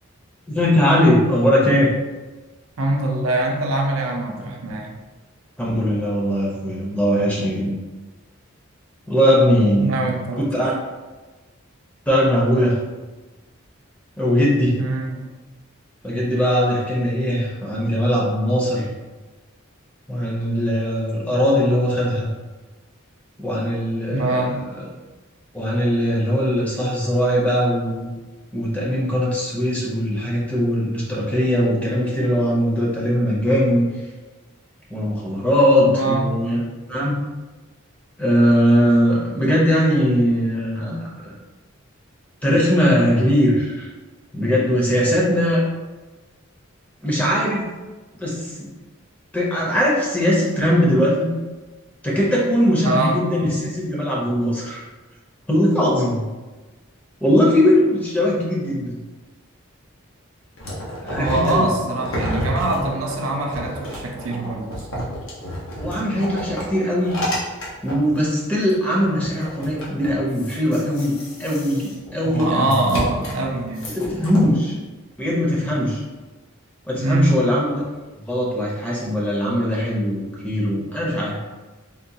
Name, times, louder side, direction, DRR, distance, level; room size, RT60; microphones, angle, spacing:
voice 1, 0.5-1.9 5.6-7.7 9.1-10.0 10.4-10.7 12.1-12.8 14.2-14.7 16.0-18.9 20.1-22.3 23.4-24.5 25.5-28.1 28.5-33.8 34.9-36.6 36.9-37.2 38.2-41.3 42.4-43.9 44.3-45.6 47.0-47.6 48.2-48.7 49.3-51.3 52.0-54.8 55.5-56.2 57.2-59.0 61.0-61.7 65.8-67.2 67.8-71.1 71.4-72.8 73.9-74.8 75.2-76.0 76.9-77.8 78.2-81.4, equal, 5° left, -5 dB, 0.6 m, -20 dB
voice 2, 2.8-4.9 9.8-10.4 14.8-15.2 24.1-24.6 35.9-36.3 52.8-53.3 61.2-65.1 72.2-73.9 77.0-77.3, right 2 dB, 85° right, 1 dB, 0.5 m, -23 dB
sound 1, 60.6-68.1 68.7-68.8 69.0-74.4, equal, 80° left, 0.9 m, -30 dB
3.6 x 2.3 x 2.7 m, 1.2 s
head